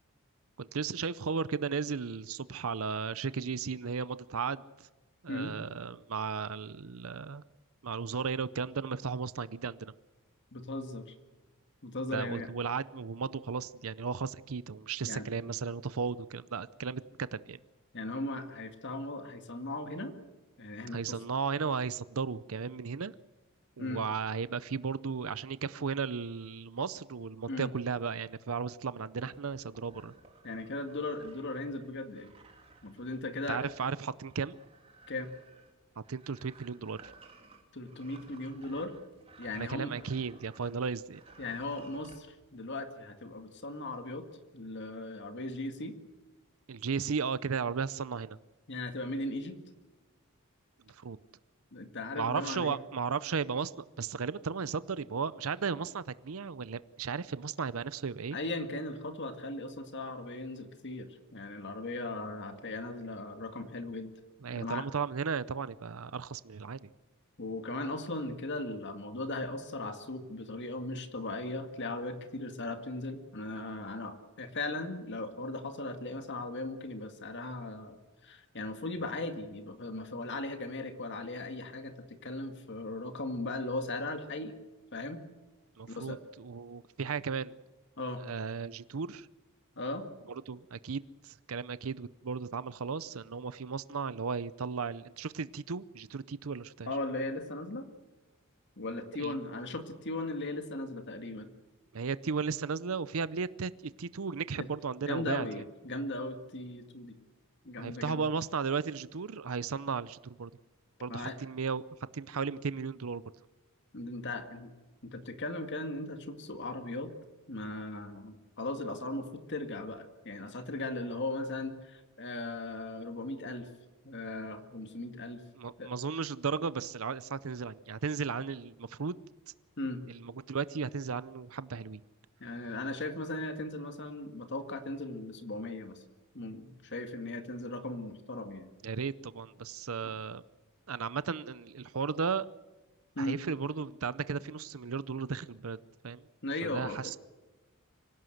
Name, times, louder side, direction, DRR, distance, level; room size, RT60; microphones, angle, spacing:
voice 1, 0.6-4.9 5.2-7.4 7.8-9.9 12.1-17.6 20.9-23.1 23.8-30.1 33.5-34.6 36.0-37.1 39.5-41.2 46.7-48.4 50.9-51.2 52.2-58.4 64.4-66.9 85.8-87.6 88.2-89.3 90.3-96.9 99.1-99.4 101.9-105.5 107.8-110.5 111.0-111.8 112.1-113.2 125.6-129.2 130.1-132.0 138.8-140.4 140.9-142.5 143.2-145.8 146.0-146.3 146.6-147.2, right 5 dB, 65° right, 16 dB, 0.6 m, -35 dB
voice 2, 10.5-11.1 11.8-12.5 15.1-15.3 17.9-20.1 20.6-21.2 23.8-24.0 27.5-27.7 30.4-32.3 32.8-33.7 35.1-35.3 37.7-38.9 39.4-39.9 41.4-44.3 44.5-45.9 48.7-49.6 51.7-52.8 58.3-64.1 64.5-64.9 67.4-84.5 84.9-85.2 85.9-86.2 88.0-88.2 89.8-90.1 96.9-97.9 98.8-101.5 105.0-107.2 107.6-108.2 111.1-111.4 113.9-114.7 115.0-117.1 117.5-123.7 124.0-125.4 125.8-125.9 129.8-130.0 132.4-136.0 136.3-138.7 143.2-143.4 146.4-147.1, left 2 dB, 55° left, 7 dB, 2.1 m, -38 dB
sound 1, 29.3-40.8 41.1-42.2, right 3 dB, 25° right, 3.0 m, -58 dB
25.5 x 16.5 x 7.9 m, 1.2 s
head